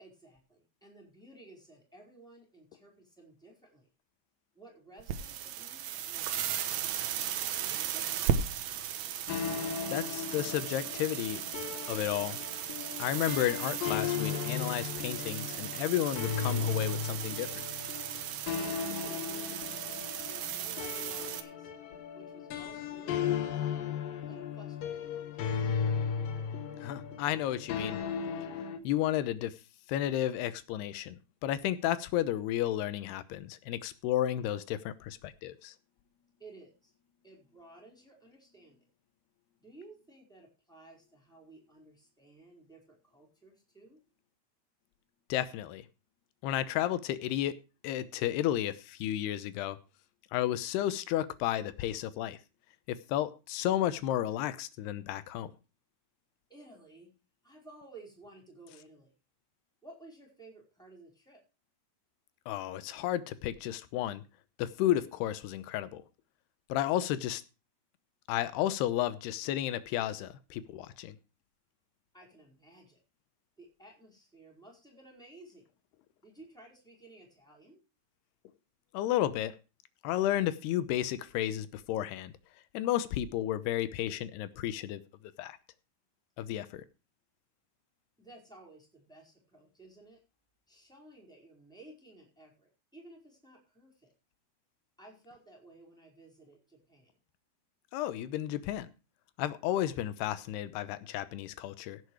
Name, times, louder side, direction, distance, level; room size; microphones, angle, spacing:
voice 1, 0.0-3.9 4.5-7.3 7.6-8.3 18.5-21.8 22.1-23.9 24.2-25.6 36.4-36.9 37.2-38.8 39.6-44.0 56.5-57.1 57.4-59.1 59.8-61.4 72.1-73.0 73.6-75.7 76.2-77.8 88.2-90.2 90.7-94.1 95.0-97.2, right 2 dB, ahead, 4.3 m, -55 dB
sound 1, 5.0-21.4, right 9 dB, 70° right, 1.7 m, -36 dB
sound 2, 9.3-28.8, left 7 dB, 70° left, 2.8 m, -36 dB
voice 2, 9.9-11.4 11.9-12.4 13.0-17.6 26.8-28.0 28.8-29.6 29.9-35.8 45.3-45.9 46.4-47.6 47.8-49.8 50.3-52.4 52.9-55.5 62.5-64.2 64.6-66.0 66.7-67.4 68.3-71.2 78.9-79.5 80.0-82.3 82.7-85.6 86.4-86.8 97.9-98.9 99.4-102.0, left 12 dB, 90° left, 2.9 m, -32 dB
16.5 x 6.8 x 4.7 m
omnidirectional pair, 4.6 m